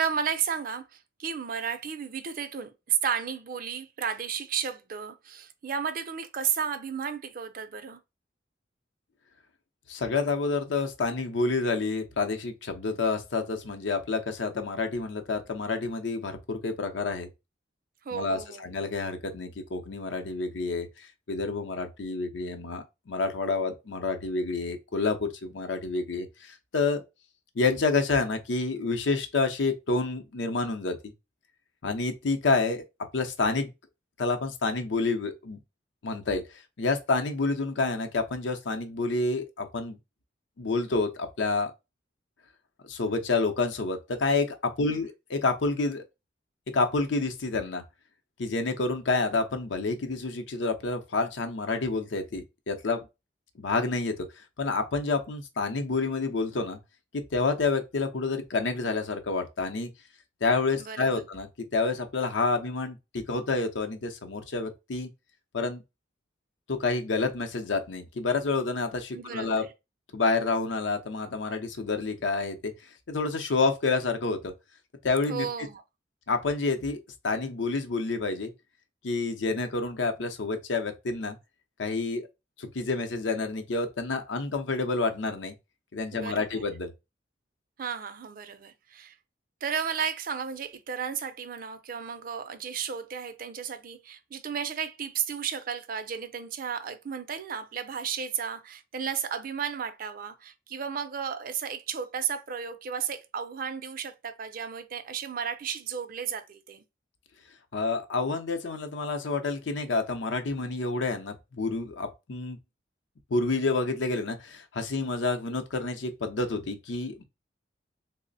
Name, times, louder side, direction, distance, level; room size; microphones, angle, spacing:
voice 1, 0.0-8.0 18.0-18.7 44.9-45.0 60.8-61.2 69.1-69.7 75.3-75.8 86.1-86.6 87.8-89.1 89.6-106.8, right 7 dB, 50° right, 0.4 m, -33 dB
voice 2, 9.9-17.3 18.1-27.0 27.6-31.0 31.8-32.8 33.1-33.7 34.2-35.6 36.0-36.4 36.8-40.0 40.6-41.7 42.9-46.0 46.7-47.8 48.4-53.1 53.6-54.3 54.6-56.8 57.3-59.9 60.4-65.1 65.5-65.8 66.7-69.7 70.1-72.7 73.1-74.5 75.0-75.5 76.3-77.0 77.2-78.5 79.0-81.4 81.8-82.3 82.6-85.5 85.9-86.9 107.7-112.6 113.3-117.2, left 3 dB, 80° left, 0.6 m, -28 dB
3.1 x 2.0 x 3.9 m
head